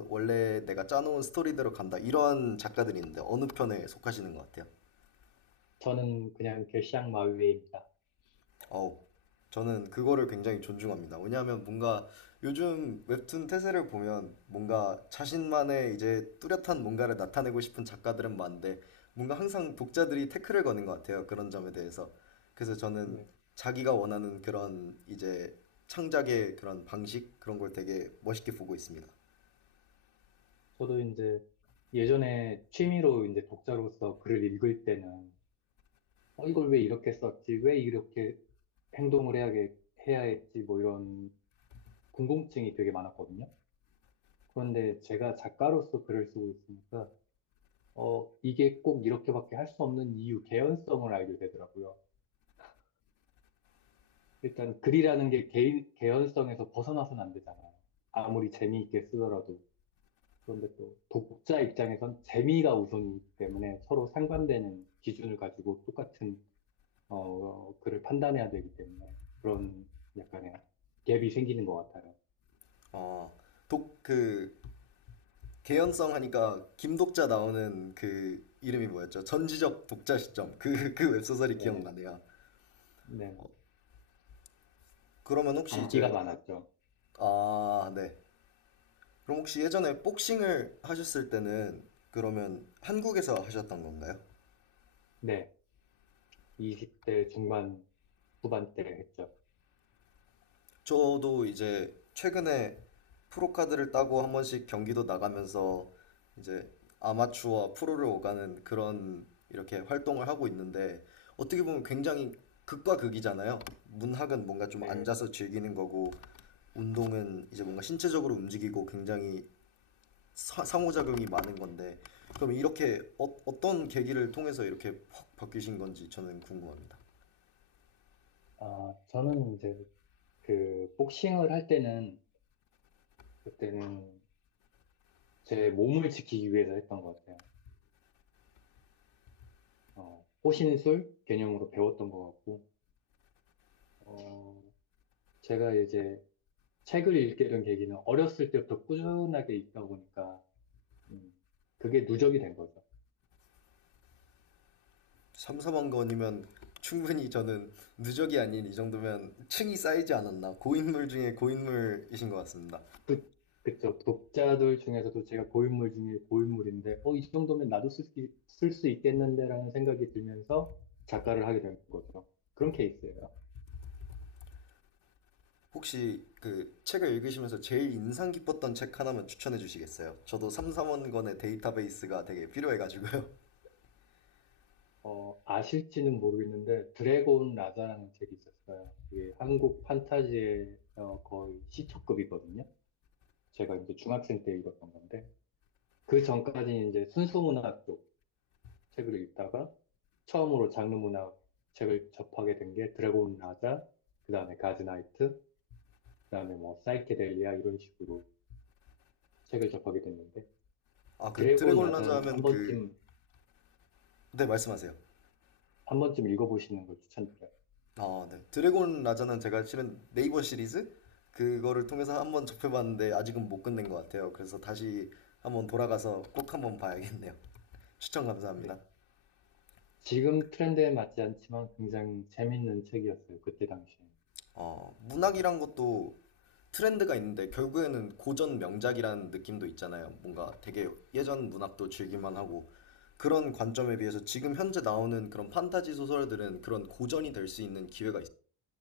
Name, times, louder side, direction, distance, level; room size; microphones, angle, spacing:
voice 1, 0.0-4.7 8.7-8.9 9.5-22.1 22.6-23.2 23.6-25.5 25.9-29.1 72.9-73.3 73.7-74.5 75.6-82.2 83.4-83.5 85.3-86.1 87.2-88.1 89.3-91.8 92.1-94.2 100.9-101.9 102.2-102.7 103.3-105.8 106.4-106.7 107.0-109.2 109.5-112.3 112.7-116.2 116.7-119.4 120.4-126.9 155.4-156.5 156.8-162.8 175.7-183.3 211.2-212.8 214.3-214.9 218.0-220.9 221.3-225.1 225.4-227.3 228.0-228.8 234.5-236.1 236.7-242.6 243.2-248.3, left 9 dB, 80° left, 1.0 m, -33 dB
voice 2, 5.8-7.8 8.6-8.7 23.1-23.2 30.8-31.4 31.9-35.3 36.4-38.3 38.9-39.7 40.0-41.3 42.1-43.5 44.6-47.1 48.0-51.9 52.6-52.7 54.4-57.7 58.1-59.6 60.5-66.4 67.1-69.1 69.4-69.9 70.2-70.6 71.1-72.1 81.6-81.8 83.1-83.4 85.7-86.6 95.2-95.5 96.6-97.8 98.4-99.3 114.8-115.1 128.6-129.8 130.5-132.2 133.6-134.1 135.5-137.4 140.0-142.6 144.1-144.6 145.4-146.2 146.9-150.4 151.1-151.3 151.8-152.7 163.1-163.2 163.6-168.3 168.6-170.7 171.1-172.2 172.6-173.3 185.0-188.1 188.7-188.9 189.1-192.6 193.6-195.2 196.1-198.0 199.0-199.7 200.3-201.3 201.8-203.8 204.3-205.4 206.3-207.8 208.1-208.2 209.5-210.4 211.4-212.9 215.9-217.5 228.6-228.7 230.0-233.9, left 10 dB, 45° left, 0.6 m, -32 dB
8.9 x 6.7 x 3.1 m
supercardioid pair, 55°, 46 cm